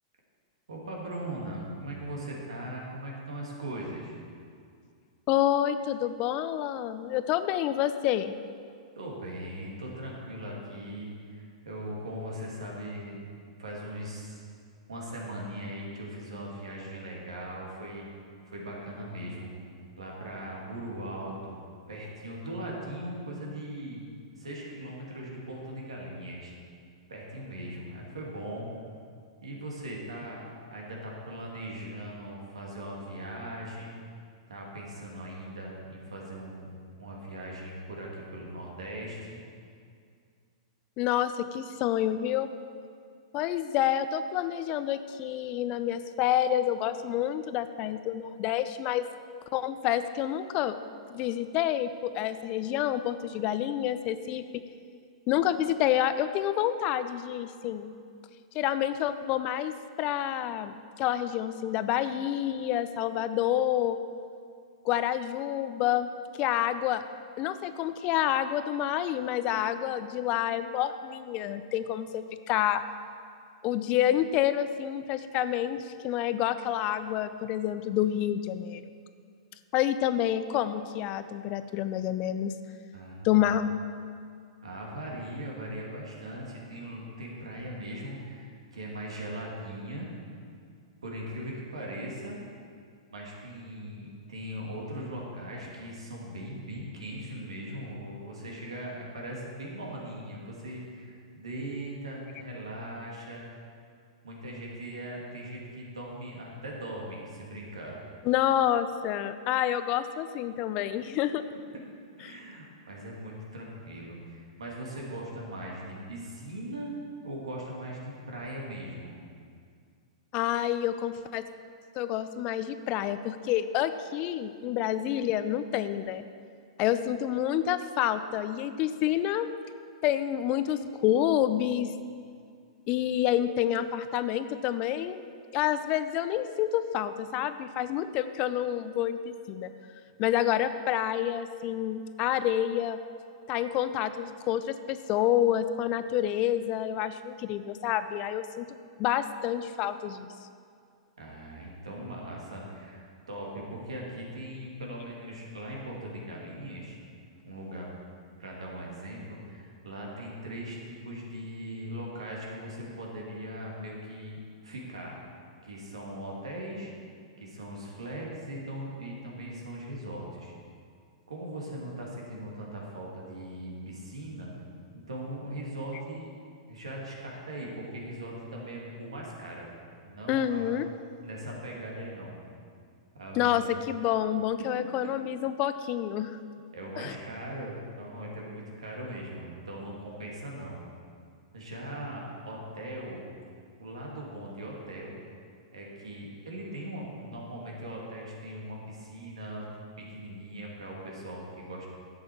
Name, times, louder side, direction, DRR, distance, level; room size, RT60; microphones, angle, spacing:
voice 1, 0.7-4.2 8.9-13.2 13.6-14.4 14.9-18.1 18.5-19.5 20.0-21.6 21.9-24.1 24.4-26.5 27.1-28.7 29.4-30.4 30.7-34.0 34.5-36.7 37.0-39.4 82.9-83.3 84.6-90.1 91.0-92.3 93.1-103.5 104.2-108.0 112.2-116.9 117.2-119.1 151.2-157.0 157.4-157.9 158.4-164.4 164.6-165.1 165.6-166.9 167.4-170.5 171.3-174.5 174.9-176.3 176.7-179.7 180.0-180.8 181.2-182.4 183.1-183.7 184.6-184.7 186.7-190.8 191.5-193.2 193.8-195.1 195.7-199.7 200.0-201.9, right 1 dB, 90° right, -2 dB, 2.4 m, -39 dB
voice 2, 5.3-8.3 41.0-42.5 43.3-49.0 49.5-50.8 51.1-54.4 55.3-57.9 58.5-64.0 64.8-66.1 66.4-67.0 67.4-72.8 73.6-78.8 79.7-82.6 83.2-83.8 108.2-111.4 112.3-112.4 120.3-121.5 122.0-126.2 126.8-129.5 130.0-131.9 132.9-135.2 135.5-139.7 140.2-143.0 143.5-148.7 149.0-150.3 180.3-180.9 183.4-186.4 187.0-187.1, left 11 dB, 40° left, 12 dB, 0.5 m, -28 dB
11.0 x 7.9 x 4.6 m, 2.3 s
hypercardioid pair, 120°, 3 cm